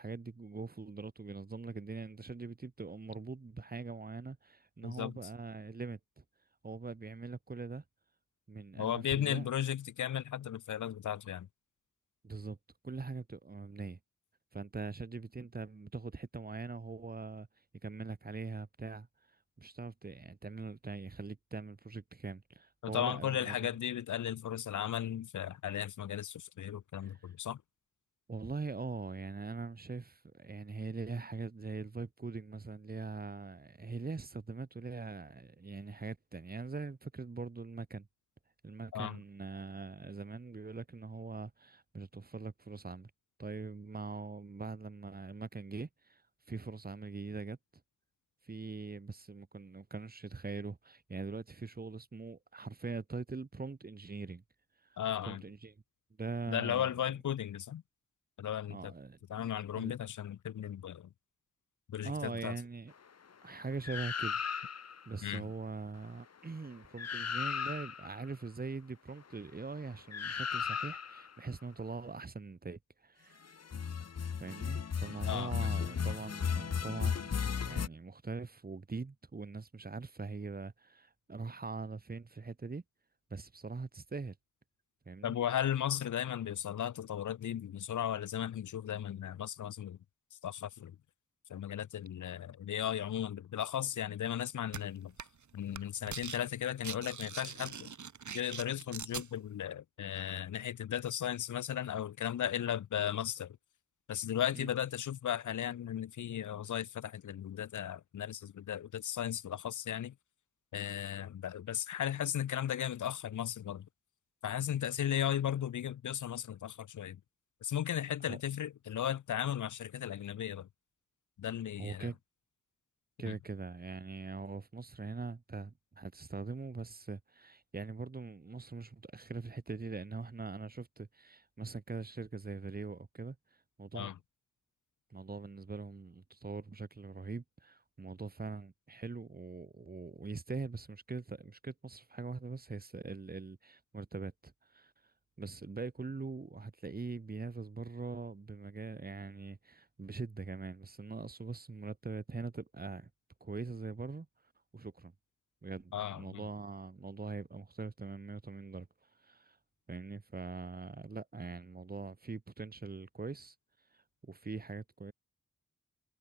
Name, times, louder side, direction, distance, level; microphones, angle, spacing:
voice 1, 0.0-6.2 6.6-7.8 8.5-9.5 12.2-12.6 12.8-14.0 14.5-17.5 17.8-19.1 19.6-23.7 27.0-27.1 28.3-38.1 38.6-43.1 43.4-46.2 46.5-47.6 48.4-54.4 54.9-55.0 55.3-55.7 56.2-56.9 58.7-59.5 59.8-60.0 62.0-62.9 63.4-64.4 65.1-73.6 74.4-77.4 77.6-82.8 83.3-84.4 85.1-85.4 104.5-104.7 118.3-118.4 121.8-122.2 123.2-133.4 133.8-134.1 135.1-144.9 145.4-153.1 153.4-154.3 154.7-155.1 155.6-159.6 159.9-163.5 163.9-165.1, right 4 dB, 30° right, 1.1 m, -42 dB
voice 2, 4.8-5.2 8.8-11.5 22.8-27.6 38.9-39.2 55.0-55.4 56.5-57.8 58.4-58.9 59.3-61.1 61.9-62.5 65.2-65.5 75.3-75.7 85.2-90.0 90.4-91.0 91.5-95.1 95.5-97.9 98.3-103.6 104.1-110.1 110.7-113.9 114.4-117.2 117.6-120.7 121.4-122.1 123.3-123.4 133.9-134.2 155.9-156.4, left 10 dB, 85° left, 0.6 m, -36 dB
sound 1, 63.8-65.0 66.6-66.7 67.0-68.1 70.1-71.3 73.6-77.9, left 6 dB, 60° left, 1.0 m, -35 dB
sound 2, 94.7-94.8 95.2-95.4 95.7-96.4 96.7-99.3, right 6 dB, 75° right, 1.8 m, -42 dB
cardioid pair, 60°, 29 cm